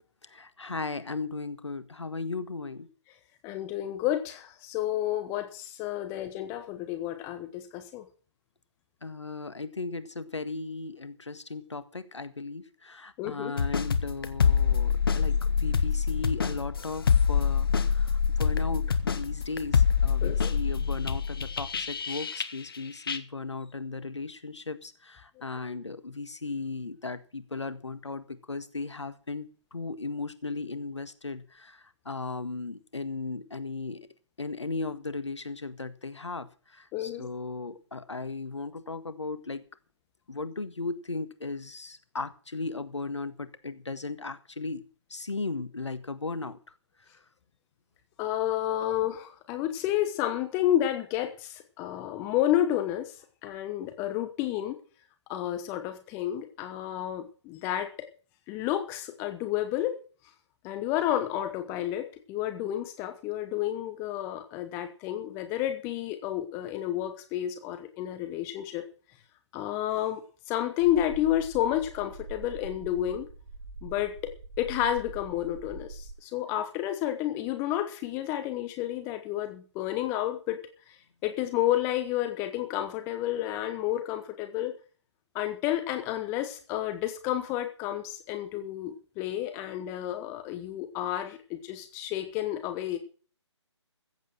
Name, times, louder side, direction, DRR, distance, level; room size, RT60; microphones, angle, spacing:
voice 1, 0.2-2.9 9.0-29.5 29.7-34.1 34.4-39.6 40.3-44.8 45.1-46.6, left 3 dB, 70° left, 12 dB, 1.7 m, -36 dB
voice 2, 3.4-8.0 13.2-13.5 20.2-20.5 36.9-37.3 48.2-53.1 53.4-54.8 55.3-58.1 58.5-60.0 60.6-68.8 69.5-70.2 70.5-73.3 73.8-74.3 74.6-80.6 81.2-84.7 85.3-93.0, left 12 dB, 15° left, 7 dB, 1.1 m, -30 dB
sound 1, 13.6-22.8 23.1-23.2, left 6 dB, 50° left, 1.3 m, -26 dB
sound 2, 70.8-76.1, right 3 dB, 35° right, 3.2 m, -43 dB
15.0 x 8.1 x 6.3 m, 0.40 s
figure-of-eight pair, 140°, 15 cm